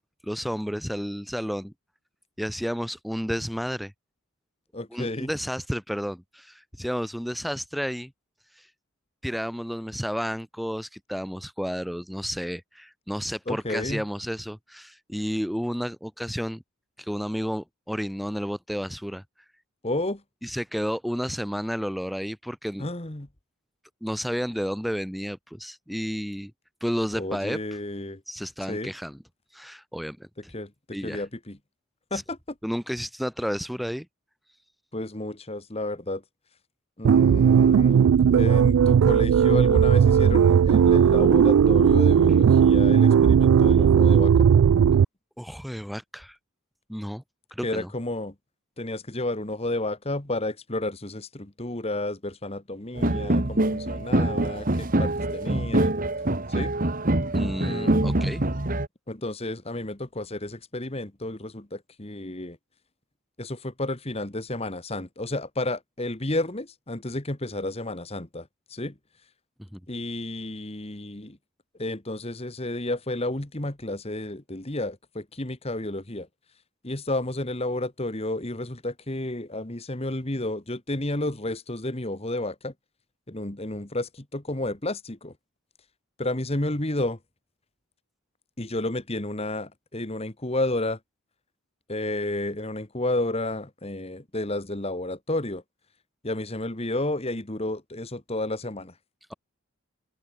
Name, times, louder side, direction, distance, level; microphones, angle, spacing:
voice 1, 0.2-1.7 2.4-3.9 4.9-8.1 8.6-8.7 9.2-16.6 17.0-19.2 20.4-22.8 24.0-26.5 26.8-27.6 28.3-29.2 29.5-30.3 30.9-31.2 32.1-32.2 32.6-34.1 45.4-46.4 46.9-47.2 47.5-47.9 57.3-58.4 69.6-69.8 99.3-99.4, equal, ahead, 1.3 m, -31 dB
voice 2, 4.7-5.3 13.5-14.0 19.8-20.2 22.8-23.3 27.2-28.2 28.7-28.9 30.5-31.6 32.1-32.4 34.9-36.2 37.0-44.5 47.6-48.3 48.8-55.9 56.5-56.7 57.6-58.0 59.1-62.6 63.4-68.9 69.9-71.4 71.8-76.3 76.8-82.7 83.3-85.3 86.2-87.2 88.6-91.0 91.9-95.6 96.2-98.9, left 1 dB, 25° left, 1.5 m, -31 dB
sound 1, 37.0-45.0, right 7 dB, 70° right, 0.3 m, -17 dB
sound 2, 53.0-58.9, right 1 dB, 40° right, 1.5 m, -24 dB
head